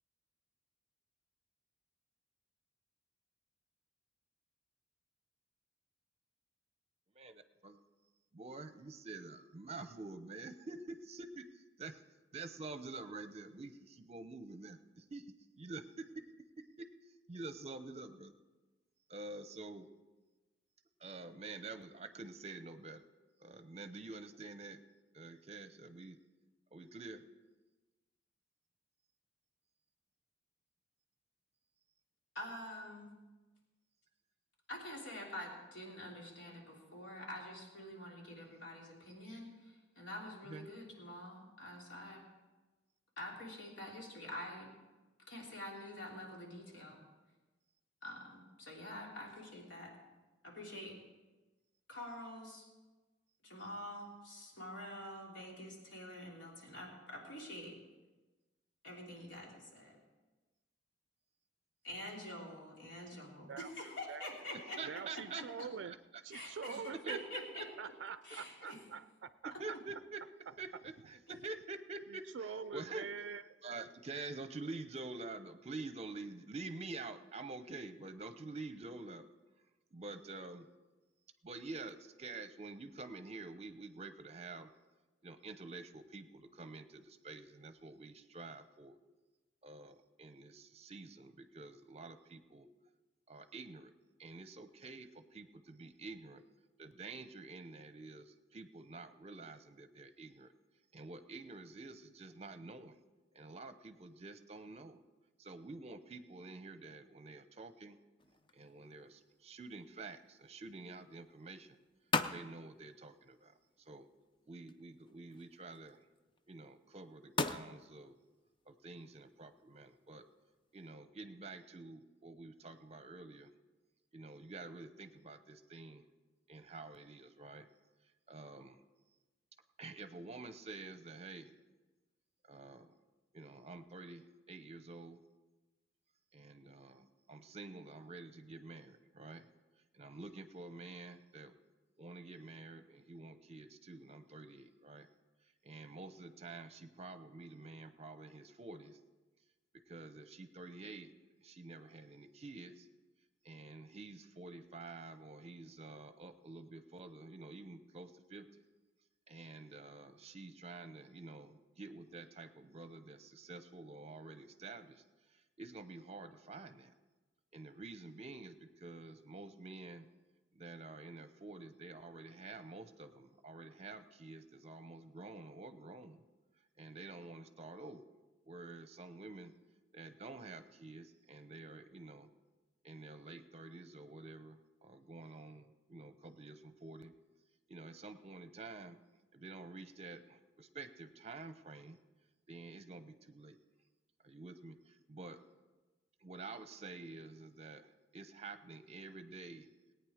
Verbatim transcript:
Man, that, boy, you said a mouthful, man. that that sums it up right there. We can keep on moving now. you done, you done summed it up, brother. Uh, so, uh, man, that was I couldn't have said it no better. Uh, now, do you understand that, uh, Cash? Are we are we clear? Um, I can't say if I didn't understand it before. I just really wanted to get everybody's opinion, and that was really okay. good, Jamal. Uh, so I, I appreciate that history. I can't say I knew that level of detail. Um, so yeah, I, I appreciate that. I appreciate Carl's, Jamal, Smarell, Vegas, Taylor, and Milton. I, I appreciate everything you guys have said. And Joel, and Joel. Now, now, now she's trolling. She's trolling. You trolling, man. Uh, Cash, don't you leave Joel out. No, please don't leave. Leave me out. I'm okay, but don't you leave Joel out. But um, but yeah, Cash, when you come in here, we we grateful to have you know intellectual people to come into the space, and that's what we strive for. Uh, in this season, because a lot of people are ignorant, and it's okay for people to be ignorant. The danger in that is people not realizing that they're ignorant, and what ignorance is is just not knowing, and a lot of people just don't know. So we want people in here that when they are talking and when they're shooting facts and shooting out the information, they know what they're talking about. So we we we, we try to you know cover the grounds of of things in a proper manner. But, you know, getting back to what we were talking about earlier, you know, you got to really think about this thing and how it is, right? Um, if a woman says that, hey, uh, you know, I'm thirty-eight years old and uh, I'm single, I'm ready to get married, right? And I'm looking for a man that want to get married and he want kids too, and I'm thirty-eight, right? And most of the time, she probably would meet a man probably in his forties, because if she's thirty-eight, she never had any kids, and he's forty-five or he's uh, up a little bit further, you know, even close to fifty, and uh, she's trying to, you know, get with that type of brother that's successful or already established. It's gonna be hard to find that, and the reason being is because most men that are in their forties, they already have, most of them already have kids that's almost grown or grown, and they don't want to start over. Whereas some women that don't have kids and they are, you know, in their late thirties or whatever, or going on, you know, a couple of years from forty, you know, at some point in time, if they don't reach that respective time frame, then it's going to be too late. Are you with me? But what I would say is, is that it's happening every day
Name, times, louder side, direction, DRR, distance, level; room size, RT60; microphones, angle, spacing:
voice 1, 7.1-7.8 8.3-12.0 12.3-15.2 15.6-16.2 17.3-18.3 19.1-19.9 21.0-23.0 23.4-24.8 25.1-26.2 26.7-27.2 40.4-40.7 64.8-65.4 65.8-66.0 66.6-67.2 67.6-67.7 68.3-68.4 69.6-70.2 70.6-73.1 73.6-79.3 79.9-80.7 81.4-84.7 85.2-89.0 89.6-92.7 93.3-93.9 94.2-96.4 96.8-100.5 100.9-103.0 103.3-105.0 105.4-108.0 108.5-111.8 112.3-113.5 113.9-114.1 114.5-116.0 116.5-118.2 118.7-120.2 120.7-123.5 124.1-126.0 126.5-127.7 128.3-128.8 129.8-131.5 132.4-132.9 133.3-135.2 136.3-139.5 139.9-141.5 142.0-145.1 145.6-149.0 149.9-151.1 151.4-152.9 153.4-158.5 159.3-165.0 165.3-166.9 167.5-170.1 170.5-176.2 176.8-178.1 178.5-179.5 179.9-182.3 182.8-187.1 187.7-189.0 189.3-192.0 192.5-193.6 194.2-195.4 196.2-199.7, right 3 dB, 35° right, 10 dB, 0.7 m, -49 dB
voice 2, 32.3-33.1 34.7-42.2 43.2-44.7 45.3-47.0 48.0-49.9 50.4-51.0 51.9-52.7 53.4-57.8 58.8-60.0 61.8-65.4 66.3-67.7 68.2-68.8, left 1 dB, 80° left, -2 dB, 3.2 m, -47 dB
voice 3, 64.8-65.9 66.2-67.2 67.8-69.8 72.1-73.5, right 6 dB, 75° right, 13 dB, 0.4 m, -45 dB
sound 1, 108.2-120.9, left 3 dB, 25° left, 0.5 m, -45 dB
18.5 x 9.1 x 5.0 m, 1.2 s
head